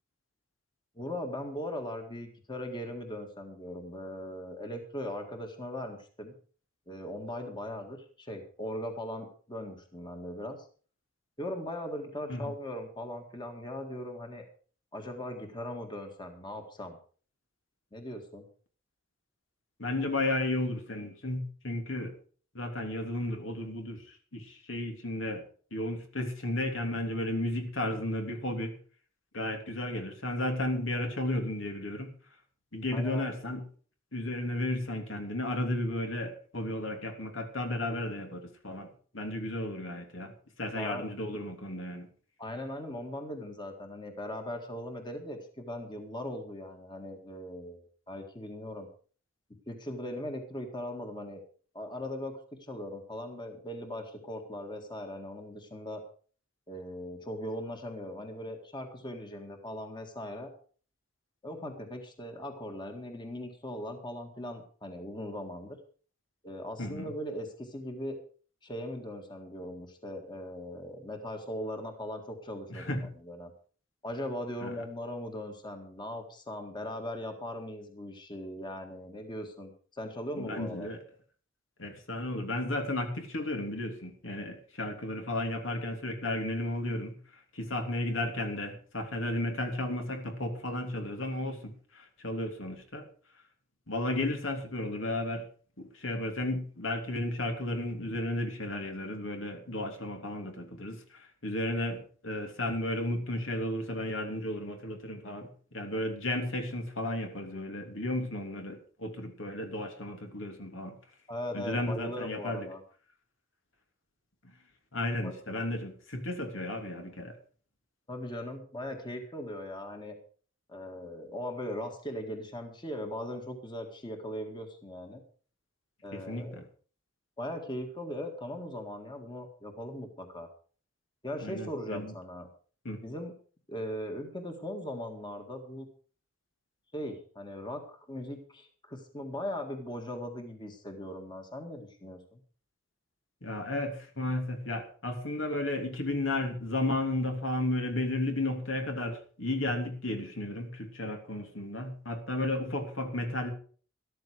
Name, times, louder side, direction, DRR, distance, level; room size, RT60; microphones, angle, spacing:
voice 1, 1.0-6.4 6.9-10.7 11.4-14.4 14.9-17.0 17.9-18.5 32.9-33.3 40.8-41.0 42.4-48.9 49.5-51.4 51.7-56.0 56.7-60.5 61.4-65.8 66.4-68.2 68.6-73.5 74.0-80.9 111.3-112.8 115.2-115.3 118.1-120.2 120.7-125.2 126.0-126.6 127.4-130.5 131.2-132.5 133.0-133.3 133.7-135.9 136.9-142.4, left 1 dB, 25° left, 5 dB, 1.9 m, -39 dB
voice 2, 19.8-22.1 22.5-25.4 25.7-28.7 29.3-32.1 32.7-33.6 34.1-38.9 39.1-40.3 40.6-42.1 66.8-67.1 72.7-73.0 74.6-74.7 80.4-81.0 81.8-87.1 87.5-93.0 93.9-95.4 95.8-110.9 111.5-112.7 114.9-117.4 126.1-126.6 131.4-132.1 132.8-133.0 143.4-153.5, left 1 dB, 75° left, 4 dB, 3.1 m, -33 dB
13.5 x 12.5 x 5.0 m, 0.42 s
head